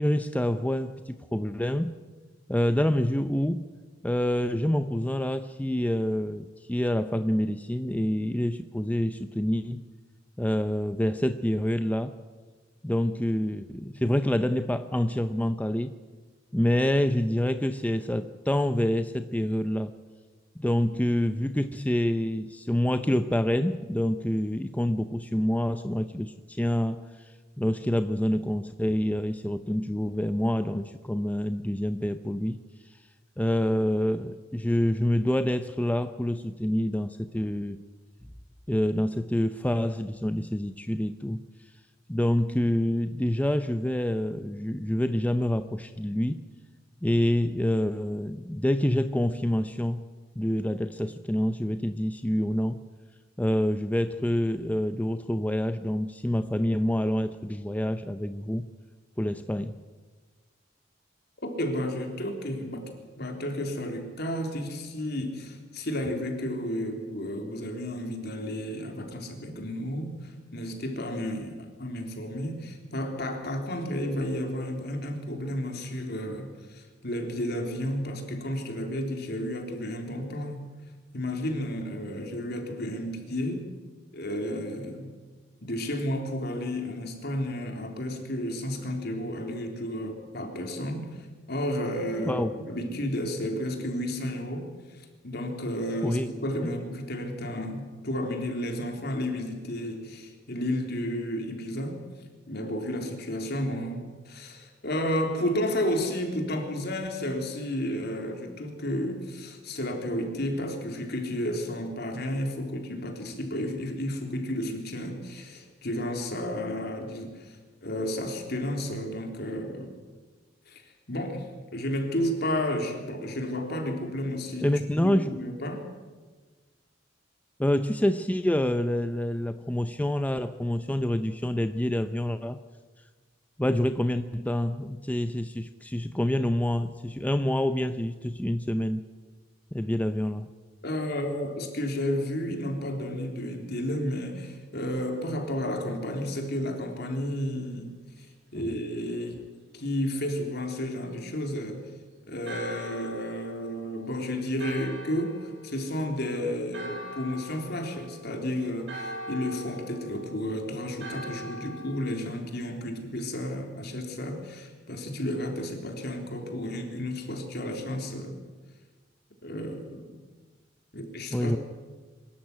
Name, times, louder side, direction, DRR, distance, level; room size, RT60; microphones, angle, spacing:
voice 1, 0.0-1.9 2.5-3.7 4.0-9.8 10.4-12.1 12.8-15.9 16.5-19.9 20.6-27.0 27.6-32.6 33.4-37.8 38.7-41.4 42.1-46.4 47.0-50.0 50.4-52.8 53.4-58.7 59.2-59.8 92.1-92.5 96.0-96.3 96.6-96.7 124.6-125.4 127.6-132.6 133.6-139.0 139.7-140.5 148.5-148.7 171.3-171.6, left 1 dB, 10° left, 10 dB, 0.6 m, -27 dB
voice 2, 61.4-62.8 63.2-80.7 81.1-83.6 84.1-85.1 85.6-91.1 91.5-102.0 102.5-120.0 120.7-120.8 121.1-124.7 125.0-125.9 140.8-147.9 148.5-149.4 149.7-151.8 152.3-155.3 155.6-168.4 169.4-170.1 170.9-171.6, left 1 dB, 60° left, 3 dB, 3.7 m, -32 dB
Church bell, 152.5-162.1, equal, 70° right, 7.1 m, -42 dB
24.0 x 13.5 x 9.6 m, 1.4 s
head